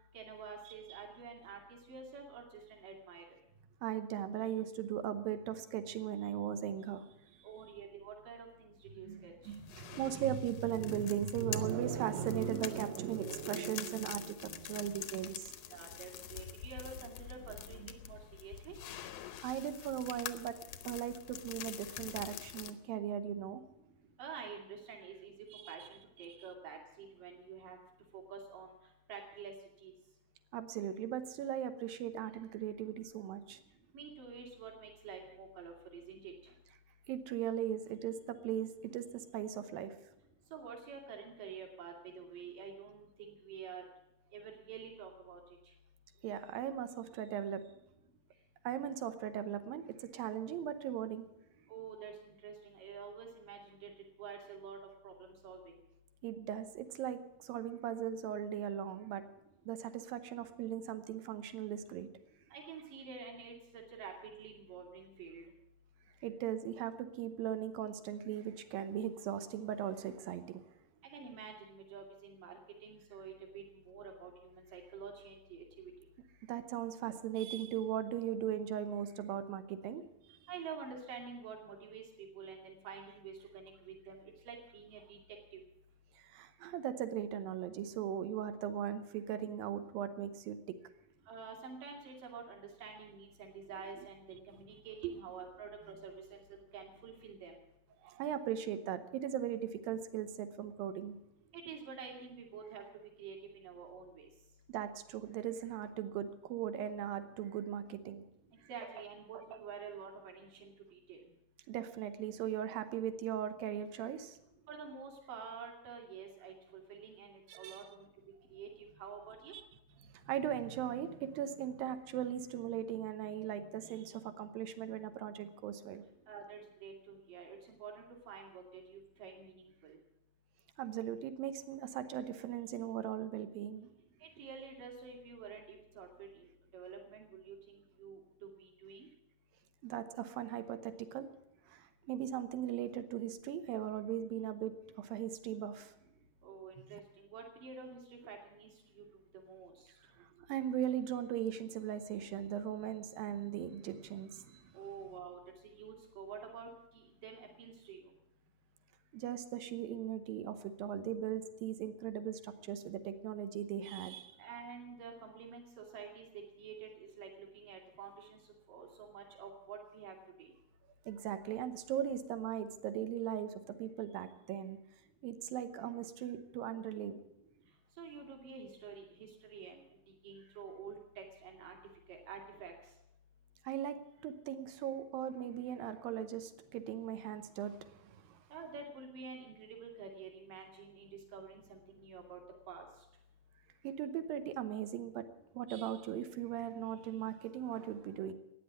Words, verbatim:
canvases? Are you an artist yourself or just an admirer? I dabble. I used to do a bit of sketching when I was younger. Oh, really? What kind of things did you sketch? Mostly of people and buildings. I was always fascinated by capturing expressions and architectural details. Yeah, that's great. Did you ever consider pursuing it more seriously? I did for a while, but uh, life took me in a different direction. Career, you know. Uh, I understand it's easy for passion to take a backseat when you have to focus on practicalities. Absolutely, but still, I appreciate art and creativity so much. Me too, it's what makes life more colorful, isn't it? It really is. It is the place, it is the spice of life. So, what's your current career path, by the way? I don't think we are ever really talk about it. Yeah, I am a software develop. I am in software development. It's a challenging but rewarding. Oh, that's interesting. I always imagined it requires a lot of problem solving. It does. It's like solving puzzles all day long, but the satisfaction of building something functional is great. I can see that, and it's such a rapidly evolving field. It is. You have to keep learning constantly, which can be exhausting but also exciting. I can imagine my job is in marketing, so it's a bit more about human psychology and creativity. That sounds fascinating too. What do you do enjoy most about marketing? I love understanding what motivates people and then finding ways to connect with them. It's like being a detective. That's a great analogy. So you are the one figuring out what makes you tick. Uh, sometimes it's about understanding needs and desires and then communicating how a product or services can fulfill them. I appreciate that. It is a very difficult skill set from coding. It is, but I think we both have to be creative in our own ways. That's true. There is an art to good code and art to good marketing. Exactly, and both require a lot of attention to detail. Definitely. So you're happy with your career choice? For the most part, uh, yes, it's fulfilling and it's a lot me to be creative. How about you? I do enjoy it. It is intellectually stimulating and I like the sense of accomplishment when a project goes well. Uh, that's great to hear. It's important to find work that you find meaningful. Absolutely. It makes m- such a difference in overall well being. It really does. So, if you weren't in software de- development, would you think you to be doing? That's a fun hypothetical. Maybe something related to history. I have always been a bit of a history buff. Oh, interesting. What period of history fascinates you to the most? I'm really drawn to Asian civilization, the Romans and the Egyptians. Oh, wow, that's a huge scope. What about ki- them appeals to you? Just the sheer ingenuity of it all. They built these incredible structures with the technology they had. And the complex societies they created is like looking at the foundations of uh, so much of what we have today. Exactly. And the stories, the myths, the daily lives of the people back then. It's like a mystery to underlive. So you to be a history historian digging through old text and artific- artifacts. I like to think so, or maybe an archaeologist getting my hands dirty. Uh, that will be an incredible career. Imagine in discovering something new about the past. It would be pretty amazing, but what about you? If you were not in marketing, what would you be doing?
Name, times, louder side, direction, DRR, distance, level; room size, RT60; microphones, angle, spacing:
voice 1, 0.1-1.6 1.9-2.4 2.7-3.2 7.4-9.5 15.7-18.8 24.2-25.3 25.7-27.8 28.1-28.7 29.1-29.5 29.8-29.9 33.9-36.5 40.5-43.8 44.3-45.4 51.7-53.9 54.2-54.8 55.0-55.8 62.5-65.5 71.1-75.9 80.5-85.2 91.3-97.6 101.5-102.8 103.2-104.3 108.7-111.2 114.7-118.1 118.5-119.5 126.3-130.0 134.2-136.5 136.7-139.1 146.4-148.7 149.0-149.1 149.3-149.7 154.7-155.4 155.8-156.7 156.9-158.1 164.4-166.3 166.6-168.4 168.7-170.5 178.0-179.8 180.2-181.8 182.1-182.7 188.5-192.4 192.7-192.9, right 6 dB, 65° right, 1 dB, 4.1 m, -49 dB
voice 2, 3.8-7.1 9.0-15.8 17.8-17.9 19.4-20.6 20.9-23.6 25.5-25.9 26.3-26.4 30.5-33.6 37.1-40.0 46.2-47.6 48.6-51.3 56.2-59.3 59.7-62.1 66.2-70.6 76.5-80.0 80.3-80.4 86.2-90.8 95.0-95.1 98.0-101.2 104.7-108.2 111.7-114.4 117.5-117.8 120.0-126.0 130.8-133.9 139.8-141.3 141.7-145.9 150.2-154.7 159.1-164.3 171.1-174.8 175.2-177.2 183.6-188.4 193.8-195.3 195.5-198.3, right 10 dB, 85° right, 11 dB, 2.7 m, -38 dB
sound 1, 9.4-22.7, left 10 dB, 75° left, 1.5 m, -46 dB
14.0 x 9.8 x 9.2 m, 0.90 s
omnidirectional pair, 4.1 m